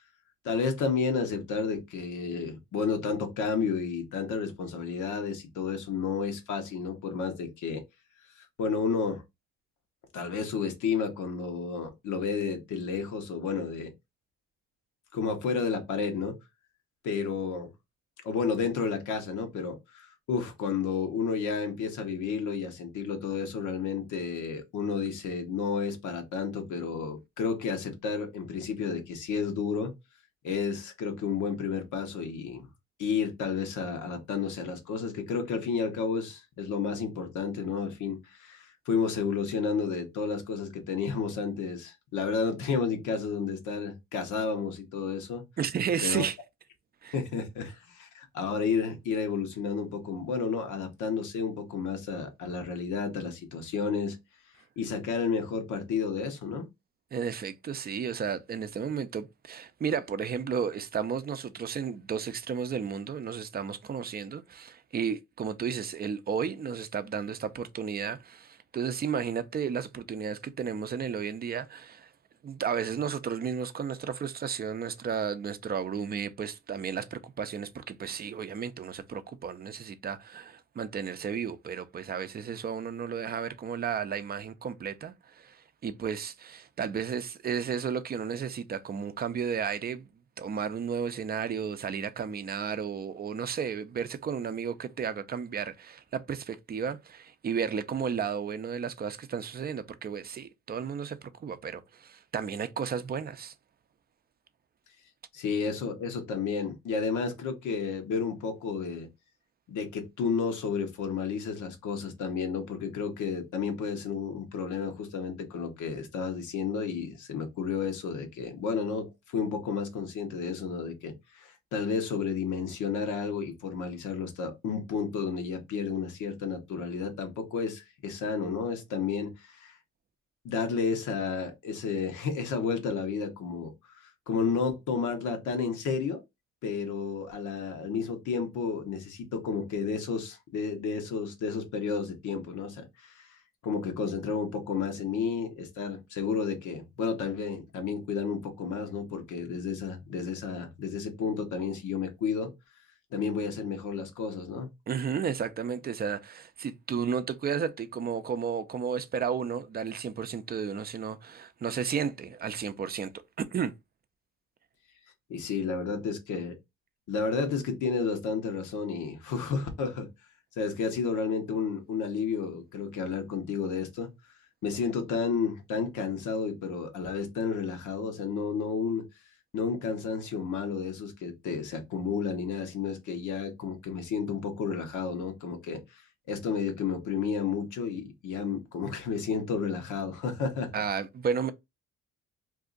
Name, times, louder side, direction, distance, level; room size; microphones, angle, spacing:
voice 1, 0.4-7.8 8.4-9.2 10.1-13.9 15.1-16.4 17.0-17.7 18.2-29.9 30.4-32.7 33.0-45.4 46.0-46.2 47.1-54.2 54.8-56.7 105.3-109.1 109.7-129.8 130.4-133.7 134.3-136.2 136.6-143.3 143.6-152.5 153.1-154.7 165.3-166.6 167.1-170.1 170.6-174.1 174.6-179.1 179.5-185.8 186.3-190.8, left 5 dB, 80° left, 1.0 m, -31 dB
voice 2, 45.6-46.4 47.0-47.1 57.1-72.1 72.4-90.1 90.4-103.5 154.9-163.1 163.4-163.7 190.7-191.5, right 7 dB, 30° right, 0.5 m, -33 dB
2.7 x 2.4 x 3.7 m
cardioid pair, 90°, 30 cm